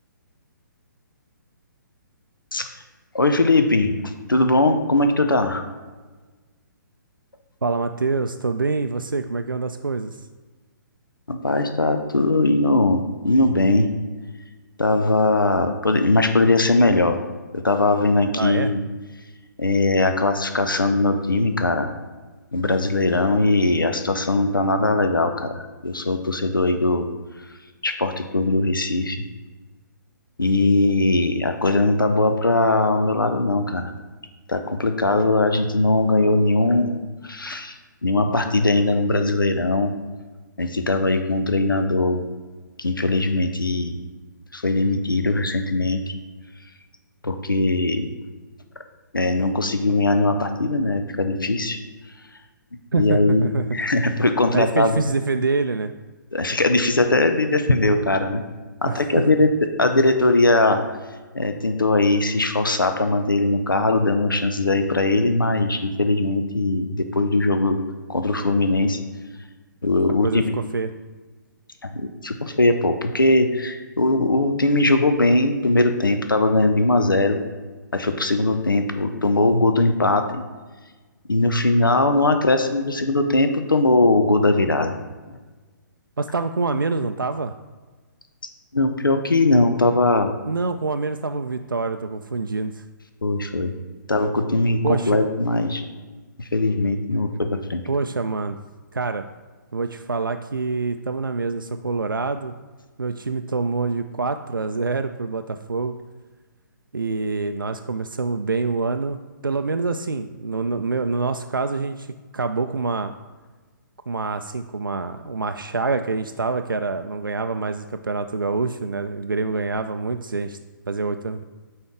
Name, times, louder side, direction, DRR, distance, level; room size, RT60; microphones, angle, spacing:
voice 1, 3.1-5.6 11.3-13.9 14.8-17.2 17.5-18.8 19.6-21.9 22.5-27.1 27.4-27.5 27.8-29.2 30.4-33.9 34.5-39.9 40.6-42.2 42.8-44.0 44.5-46.0 47.2-48.1 49.1-51.8 52.3-52.4 53.0-55.0 56.3-58.4 58.8-59.5 59.8-60.8 61.3-67.8 68.1-69.0 69.8-70.4 71.8-77.4 77.9-80.4 81.3-84.9 88.7-90.3 93.2-93.8 94.1-95.8 96.4-97.8, left 2 dB, 90° left, 7 dB, 0.6 m, -20 dB
voice 2, 7.6-10.3 18.4-18.7 52.9-53.6 54.5-55.9 58.9-59.4 70.2-70.9 86.2-87.5 90.5-92.8 94.8-95.2 97.9-98.6 98.9-99.2 99.7-102.5 103.0-106.0 106.9-109.2 109.4-113.1 114.1-120.6 120.9-121.4, right 3 dB, 90° right, 8 dB, 0.4 m, -26 dB
8.8 x 4.4 x 3.6 m, 1.3 s
figure-of-eight pair, 135°, 11 cm